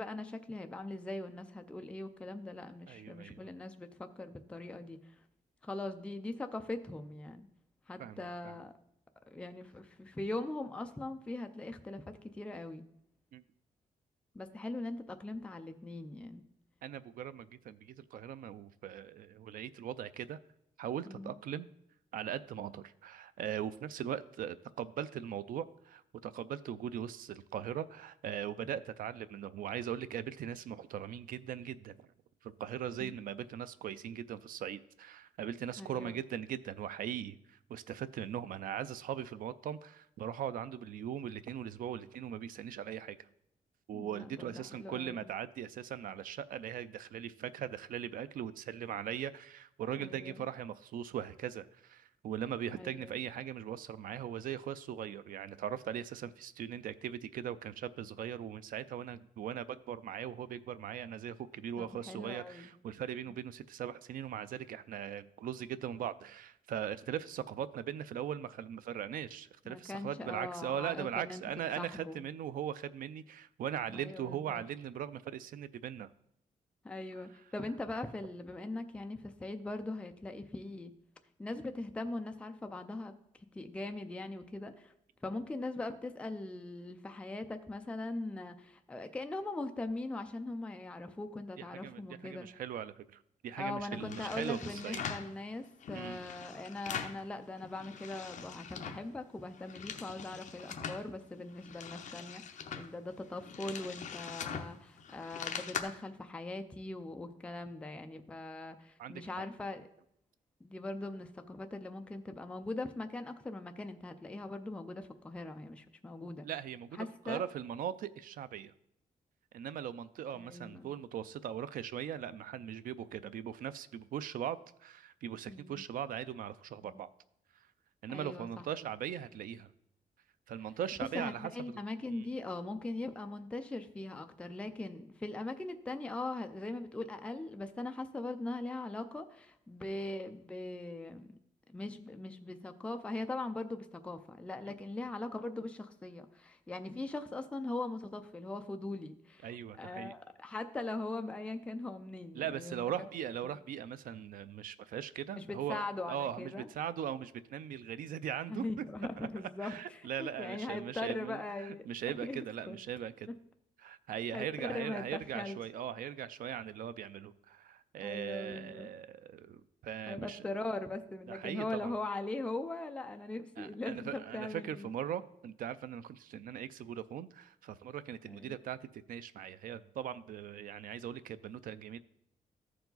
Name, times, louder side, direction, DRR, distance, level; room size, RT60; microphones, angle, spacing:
voice 1, 0.0-5.1 5.6-7.4 7.9-8.7 9.3-12.8 14.3-16.4 21.1-21.3 33.0-33.1 35.8-36.2 43.9-45.3 50.0-50.5 52.7-53.2 61.8-62.7 69.7-71.4 71.8-72.2 73.9-74.6 76.8-80.9 81.4-83.1 83.5-84.9 85.2-92.5 93.6-109.9 110.6-116.5 117.0-117.4 120.3-120.9 125.5-125.8 126.8-127.0 128.1-128.7 131.1-141.3 141.7-153.1 153.4-153.5 155.3-156.7 158.5-162.8 163.3-163.4 164.3-165.6 168.0-168.9 170.1-174.9 178.2-178.6, left 2 dB, 10° left, 7 dB, 0.4 m, -41 dB
voice 2, 2.9-3.5 8.0-8.5 13.3-13.4 16.8-20.4 20.8-21.7 22.1-32.1 32.4-43.3 43.9-76.1 91.6-95.0 95.9-96.2 109.0-109.4 116.4-118.7 119.5-127.1 128.0-129.7 130.5-131.5 132.1-132.3 144.7-144.8 149.4-150.1 152.4-158.8 159.2-159.3 159.6-163.3 163.8-170.5 171.3-171.9 173.6-182.0, right 10 dB, 75° right, 15 dB, 0.4 m, -40 dB
sound 1, 93.9-95.3 95.8-97.2 97.6-99.1 99.4-101.0 101.5-105.8, left 7 dB, 60° left, 0.7 m, -43 dB
14.0 x 4.7 x 3.9 m, 0.76 s
wide cardioid pair, 165°, 15 cm